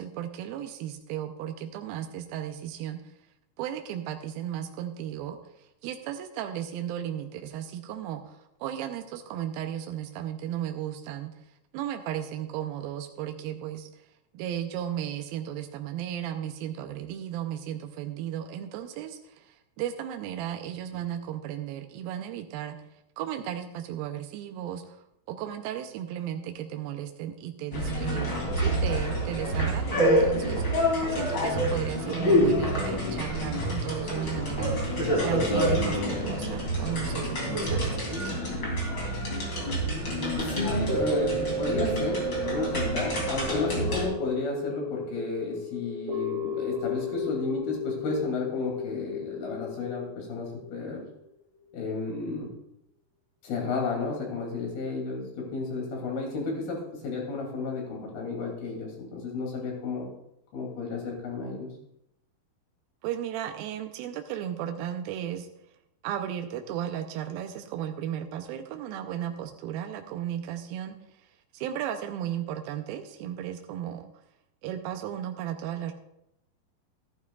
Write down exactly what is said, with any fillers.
por qué lo hiciste o por qué tomaste esta decisión, puede que empaticen más contigo y estás estableciendo límites, así como, oigan, estos comentarios honestamente no me gustan, no me parecen cómodos porque pues de, yo me siento de esta manera, me siento agredido, me siento ofendido. Entonces, de esta manera ellos van a comprender y van a evitar comentarios pasivo-agresivos o comentarios simplemente que te molesten y te discriminan, si te, te desagradan. Entonces, siento que eso podría ser una buena idea de charlar con todos de una manera tranquila. Hacerlo porque si establezco esos límites, pues puede sonar como que la verdad soy una persona súper eh, cerrada, ¿no? O sea, como decirles, hey, yo, yo pienso de esta forma, y siento que esa sería como una forma de comportarme igual que ellos, entonces no sabía cómo, cómo podría acercarme a ellos. Pues mira, eh, siento que lo importante es abrirte tú a la charla. Ese es como el primer paso, ir con una buena postura. La comunicación siempre va a ser muy importante, siempre es como el paso uno para todas las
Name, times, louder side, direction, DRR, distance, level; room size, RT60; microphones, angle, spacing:
voice 1, 0.0-3.0 3.6-5.4 5.8-11.3 11.7-13.9 14.3-19.2 19.5-22.8 23.2-25.0 25.3-34.7 35.2-38.4 63.0-65.5 66.0-71.0 71.5-74.1 74.6-75.9, right 10 dB, 80° right, 4 dB, 2.5 m, -35 dB
sound 1, 27.7-44.1, equal, 30° left, 3.3 m, -27 dB
voice 2, 40.3-51.0 51.7-52.5 53.4-60.1 60.5-61.7, left 3 dB, 80° left, 0 dB, 4.7 m, -32 dB
sound 2, 40.9-51.2 51.7-51.8, left 1 dB, 60° right, 1.4 m, -33 dB
14.5 x 11.5 x 2.4 m, 0.80 s
omnidirectional pair, 4.3 m